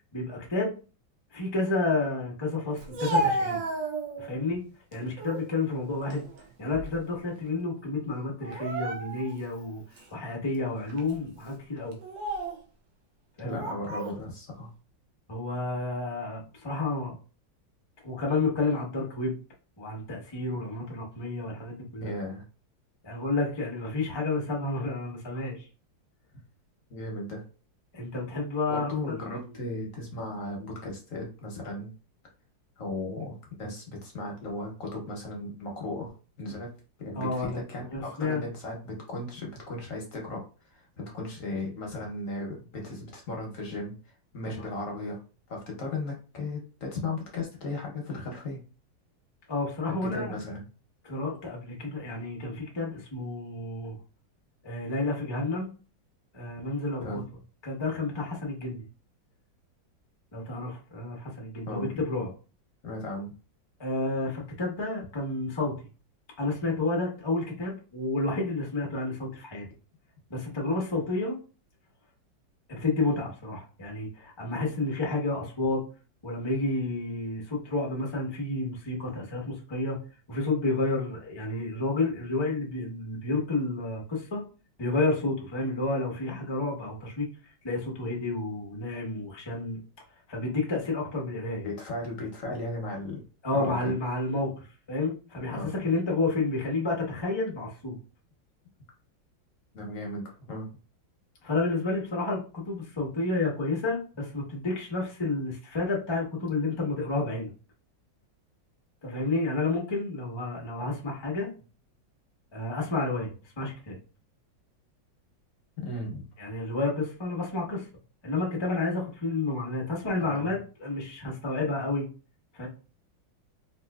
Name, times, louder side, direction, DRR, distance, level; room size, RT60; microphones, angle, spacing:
voice 1, 0.1-0.7 1.3-3.6 4.2-4.6 4.9-6.2 6.6-9.8 10.1-12.0 13.4-13.8 15.3-17.1 18.0-19.4 19.8-22.1 23.0-25.7 27.9-28.9 37.2-37.6 37.9-38.4 49.5-50.3 51.0-54.0 54.6-55.7 56.3-57.1 57.6-58.8 60.3-62.3 63.8-65.8 66.4-69.6 70.3-71.4 72.7-75.9 76.2-80.0 80.3-84.4 84.8-87.3 87.6-89.8 90.3-91.7 93.4-98.0 101.4-107.5 109.0-111.5 112.5-114.0 116.4-117.9 118.2-122.1 122.5-122.7, left 2 dB, 40° left, -2 dB, 0.3 m, -30 dB
Speech, 2.8-4.4 4.9-5.5 5.9-7.2 7.4-7.6 8.4-9.4 10.0-10.1 10.9-11.1 11.9-12.6 13.5-14.2, right 2 dB, 80° right, 1.4 m, -32 dB
voice 2, 13.4-14.7 22.0-22.4 26.9-27.4 28.7-31.9 32.8-36.1 36.4-36.7 37.0-40.4 40.7-43.9 44.3-45.2 45.5-48.6 49.9-50.6 57.0-57.2 61.7-61.9 62.8-63.3 91.6-93.2 93.5-93.9 95.5-95.8 99.7-100.7 115.8-116.3 120.2-120.6, left 2 dB, 60° left, 0 dB, 0.9 m, -36 dB
4.1 x 2.5 x 2.3 m, 0.35 s
omnidirectional pair, 2.1 m